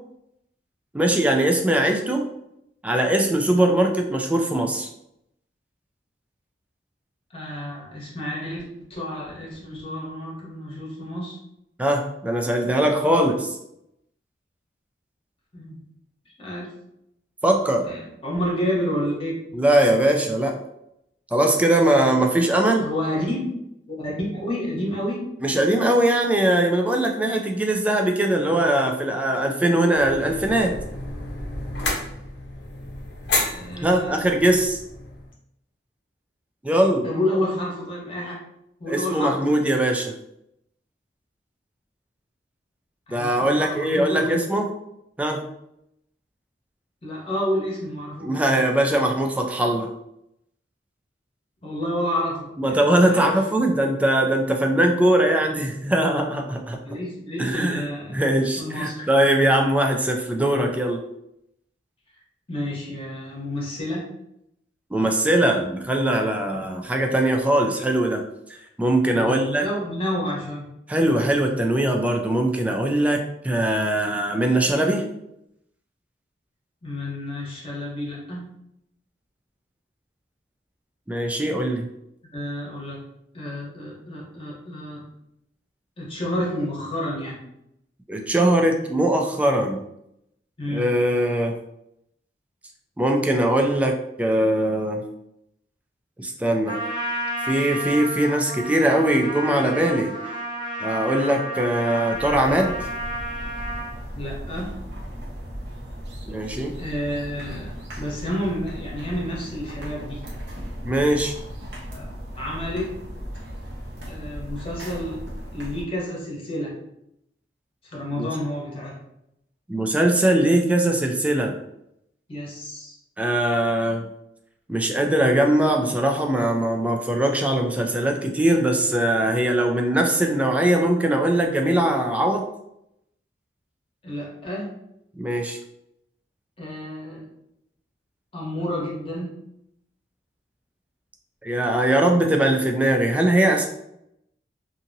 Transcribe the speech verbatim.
ماشي، يعني اسم عيلته على اسم سوبر ماركت مشهور في مصر. آه اسم عيلته على اسم سوبر ماركت مشهور في مصر. ها، ده انا سألتها لك خالص. مش عارف. فكر. آه عمر جابر ولا ايه؟ لا يا باشا، لا. خلاص كده، ما ما فيش امل. هو قديم؟ هو قديم قوي، قديم قوي. مش قديم قوي يعني يعني ما انا بقول لك ناحية الجيل الذهبي كده، اللي هو في الألفين وهنا الألفينات. ها، آه آخر جس. يلا. طب قول اول حرف، طيب اي حاجه. قول اول اسمه حرف. محمود يا باشا. ده اقول لك ايه، اقول لك محمود. اسمه. ها. لا اه قول اسمه ما اعرفوش. ما يا باشا، محمود فتح الله. والله ولا اعرفه. ما ت- ولا تعرفه، ده انت ده انت فنان كورة يعني. ماليش ماليش في ال- في ماشي. المصري. طيب يا عم، واحد صفر، دورك يلا. ماشي. آه، ممثله. ممثلة، دخلنا على حاجة تانية خالص، حلو ده. ممكن اقول اه لك. جو منوع شويه. حلو حلو التنويع برضو. ممكن اقول لك آه منة شلبي. من الشلبي لا. ماشي، قول لي. آه، اقول لك. آه، آه، آه، آه، آه، اتشهرت مؤخرا يعني. اتشهرت مؤخرا. مم. آه ممكن اقول لك آه استنى. في في في ناس كتيرة قوي جم على بالي. اقول لك آه طارق عماد. لا. ماشي. آه، بس هم من يعني هي من نفس الشباب دي. ماشي. عملت آه، مسلسل ليه كذا سلسلة في رمضان هو بتاعه. مسلسل ليه كذا سلسلة. يس. آه مش قادر اجمع بصراحة، ما ما ما اتفرجش على مسلسلات كتير، بس آه هي لو من نفس النوعية ممكن اقول لك جميل ع- عوض. لا. ماشي. آه، أمورة جدا. يا يا رب تبقى اللي في دماغي. هل هي أس...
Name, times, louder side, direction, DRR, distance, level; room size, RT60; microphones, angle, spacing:
voice 1, 0.9-2.3 2.8-4.9 11.8-13.6 17.4-17.8 19.5-20.6 21.3-22.9 25.4-30.8 33.8-34.8 36.6-37.1 38.9-40.1 43.1-44.6 45.2-45.4 48.2-49.9 52.6-56.8 57.4-57.8 58.1-61.0 64.9-68.2 68.8-69.6 70.9-75.1 81.1-81.9 88.1-89.8 90.7-91.6 93.0-95.0 96.2-96.8 97.5-100.1 100.8-102.8 106.3-106.8 110.8-111.3 118.2-118.3 119.7-121.5 123.2-124.1 124.7-132.4 135.2-135.6 141.4-143.7, right 1 dB, 10° right, 2 dB, 0.3 m, -21 dB
voice 2, 7.3-11.4 15.5-15.8 16.4-16.7 17.8-19.3 22.8-23.5 23.9-25.2 33.5-34.3 37.0-38.3 38.8-39.4 43.1-44.4 47.0-48.4 51.6-53.3 56.8-58.2 58.6-59.0 62.5-64.1 69.1-70.7 76.8-78.5 82.3-83.0 83.3-85.0 86.0-87.4 90.6-91.0 104.1-104.7 106.8-110.3 111.9-112.1 112.4-112.9 114.1-115.3 115.5-116.8 117.8-119.0 122.3-123.0 134.0-134.7 136.6-137.3 138.3-139.3, left 1 dB, 30° left, -4 dB, 0.9 m, -30 dB
sound 1, 29.9-35.3, left 2 dB, 70° left, 0.7 m, -31 dB
Trumpet, 96.7-104.0, right 1 dB, 25° right, 0.7 m, -31 dB
sound 2, 102.1-115.8, equal, 65° right, 0.8 m, -36 dB
2.8 x 2.5 x 2.6 m, 0.80 s
head